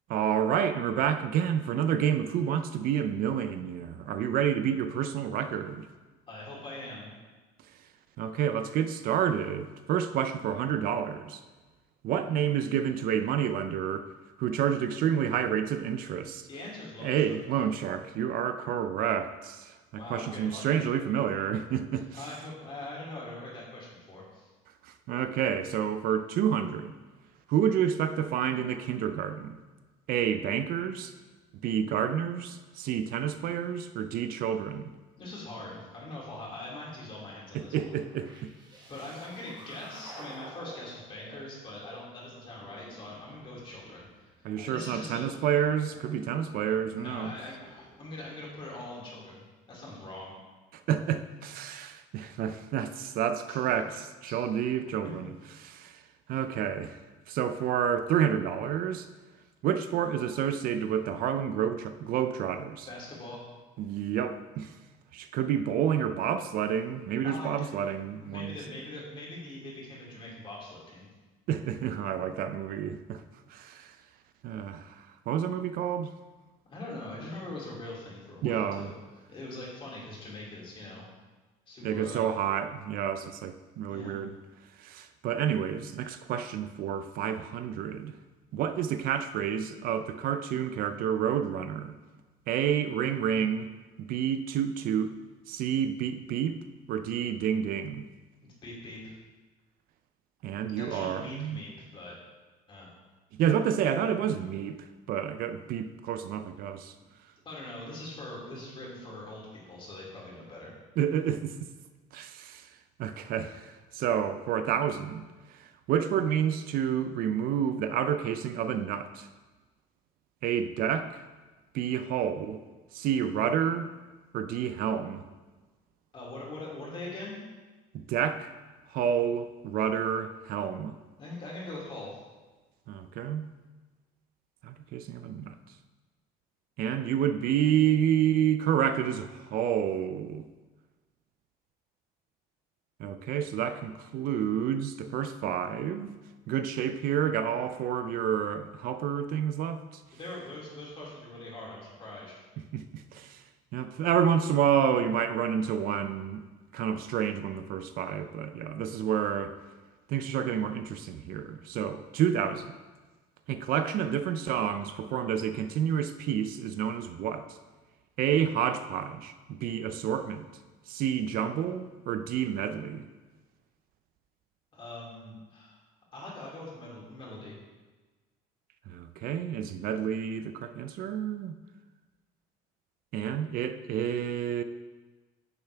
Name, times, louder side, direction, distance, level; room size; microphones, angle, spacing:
voice 1, 0.1-5.9 8.2-11.4 12.0-14.1 14.4-16.5 17.0-22.2 24.8-26.9 27.5-29.6 30.1-31.1 31.6-34.9 37.5-38.5 44.4-47.3 50.7-55.3 55.6-56.0 56.3-57.0 57.3-59.1 59.6-62.9 63.8-64.7 65.1-68.6 71.5-73.2 73.5-74.0 74.4-76.1 78.4-78.9 81.8-84.3 84.8-88.1 88.5-92.0 92.5-93.7 94.0-95.1 95.5-96.5 96.9-98.0 100.4-101.6 103.4-106.9 111.0-111.5 112.1-112.7 113.0-119.3 120.4-121.2 121.7-122.6 122.9-123.9 124.3-125.2 127.9-128.5 128.9-130.9 132.9-133.4 134.6-135.5 136.8-140.4 143.0-146.1 146.5-150.0 152.7-153.4 153.7-156.5 156.7-159.5 160.1-162.7 163.5-167.6 168.2-170.5 170.9-173.1 178.9-181.6 183.1-184.6, right 9 dB, 60° right, 0.5 m, -29 dB
voice 2, 6.3-7.1 16.5-17.4 20.0-20.8 22.2-24.5 35.2-38.0 38.9-45.2 46.9-49.4 49.7-50.3 53.5-53.6 54.3-54.4 55.0-55.4 62.9-63.4 67.2-67.9 68.2-71.1 76.6-78.9 79.3-81.0 81.7-82.2 83.9-84.2 98.6-99.2 100.7-102.2 102.7-102.9 107.4-110.7 126.1-127.4 131.2-132.2 150.1-152.4 174.7-177.6, left 2 dB, 30° left, 2.8 m, -42 dB
sound 1, 37.8-48.8, right 2 dB, 25° right, 1.4 m, -52 dB
10.0 x 6.8 x 3.4 m
cardioid pair, 140°, 17 cm